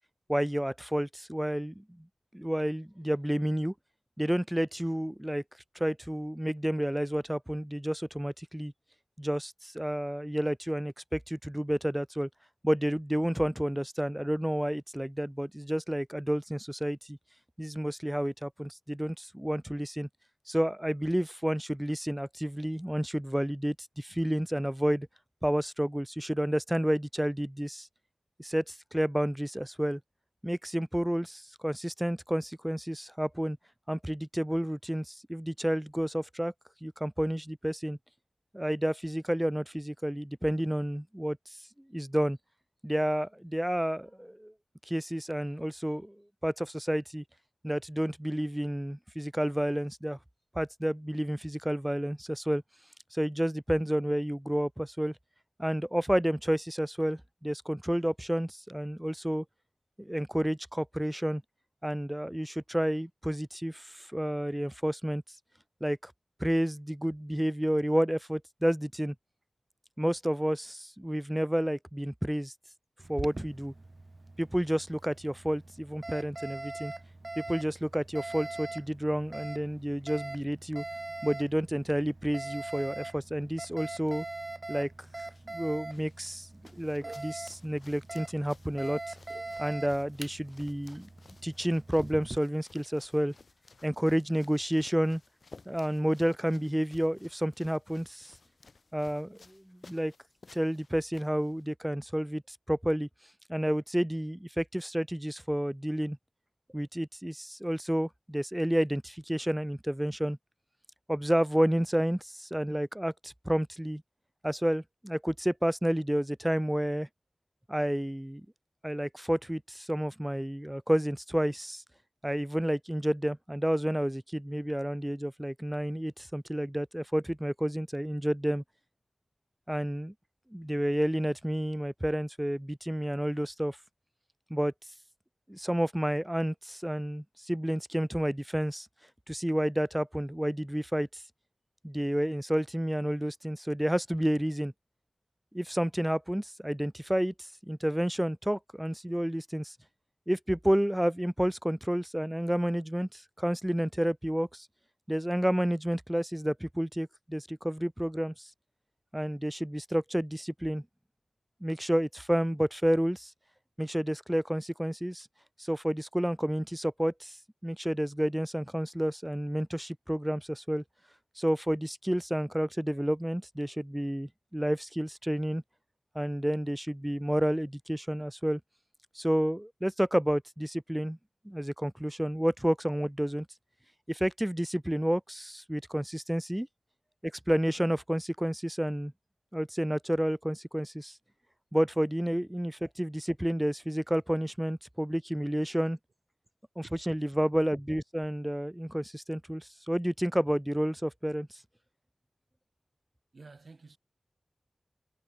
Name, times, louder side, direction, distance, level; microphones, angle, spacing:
voice 1, 0.3-2.1 2.3-3.7 4.2-5.4 5.8-8.7 9.2-12.3 12.6-17.2 17.6-20.1 20.5-25.1 25.4-27.9 28.4-30.0 30.4-33.6 33.9-36.5 36.8-38.0 38.5-41.4 41.9-42.4 42.8-44.5 44.9-46.2 46.4-47.2 47.6-50.2 50.6-52.6 53.1-55.1 55.6-59.4 60.0-61.4 61.8-65.2 65.8-66.1 66.4-69.2 70.0-72.5 73.1-73.7 74.4-76.9 77.4-80.8 81.2-84.3 84.7-84.9 85.5-89.2 89.6-91.1 91.4-93.3 93.8-95.2 95.7-98.3 98.9-100.1 100.5-103.1 103.5-106.2 106.7-110.4 111.1-114.0 114.4-117.1 117.7-118.5 118.8-121.8 122.2-128.6 129.7-130.1 130.5-133.8 134.5-134.7 135.5-138.9 139.3-141.2 141.8-144.7 145.5-149.8 150.3-154.7 155.1-158.5 159.1-160.8 161.6-163.3 163.8-165.3 165.6-167.4 167.6-170.8 171.4-175.6 176.2-178.6 179.1-181.2 181.4-183.5 184.1-186.7 187.2-189.1 189.5-191.2 191.7-196.0 196.8-201.6, equal, 10° right, 0.3 m, -30 dB
Alarm, 73.0-92.4, right 2 dB, 50° right, 3.5 m, -42 dB
sound 1, 84.8-101.7, left 3 dB, 80° left, 1.9 m, -58 dB
voice 2, 196.8-197.2 203.3-204.0, right 3 dB, 85° right, 5.7 m, -52 dB
wide cardioid pair, 50°, 0 cm